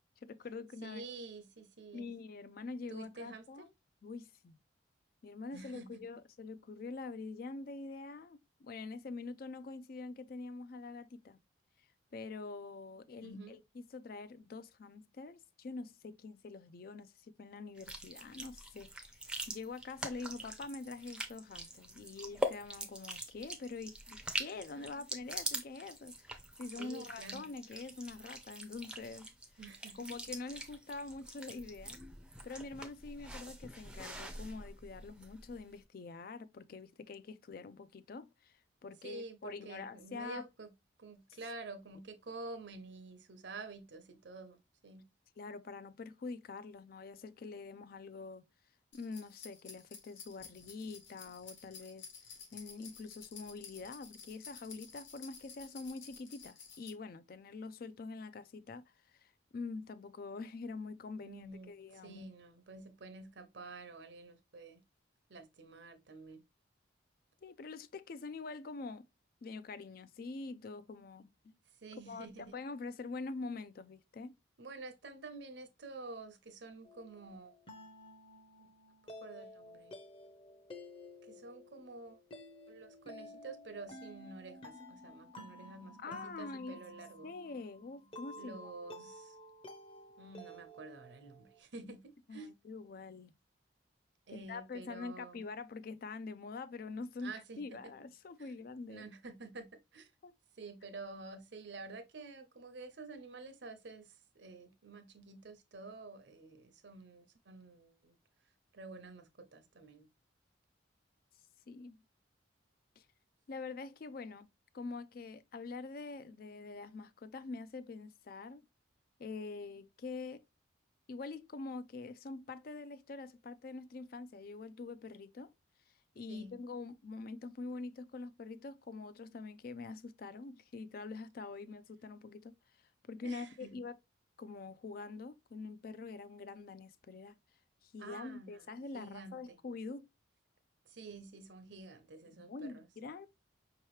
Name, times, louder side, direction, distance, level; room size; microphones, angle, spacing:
voice 1, 0.2-1.0 1.9-3.7 4.0-4.6 5.2-11.4 12.1-13.6 13.9-19.2 19.5-26.3 26.6-29.3 29.9-32.0 32.4-38.5 38.8-40.4 45.4-48.4 48.9-52.1 52.5-58.8 59.1-62.3 67.4-69.1 69.4-71.5 72.1-74.4 86.0-86.8 87.2-88.7 89.0-89.1 91.8-91.9 92.3-93.3 94.3-99.1 100.2-100.3 111.7-112.0 113.0-113.1 113.5-114.5 114.7-118.6 119.2-120.4 121.1-125.5 126.2-132.5 133.1-134.0 134.4-137.3 137.8-140.1 142.4-143.3, left 3 dB, 50° left, 0.4 m, -45 dB
voice 2, 0.8-2.1 2.9-3.7 5.5-6.0 13.2-13.6 24.7-25.0 26.8-27.5 29.6-30.1 39.0-40.7 41.0-45.1 61.2-64.8 65.3-66.4 71.8-72.6 74.6-77.5 79.2-79.9 81.2-82.2 82.7-87.3 88.4-89.4 90.2-92.5 94.3-95.4 97.2-97.9 98.4-98.5 98.9-100.1 100.6-108.1 108.7-110.1 126.3-126.6 133.2-133.8 138.0-139.6 140.9-142.9, right 3 dB, 65° right, 0.8 m, -49 dB
sound 1, 17.8-35.7, right 1 dB, 5° right, 0.5 m, -44 dB
sound 2, 48.9-56.9, left 6 dB, 75° left, 1.2 m, -53 dB
sound 3, 76.8-91.6, left 1 dB, 30° left, 0.7 m, -52 dB
5.5 x 2.9 x 3.1 m
head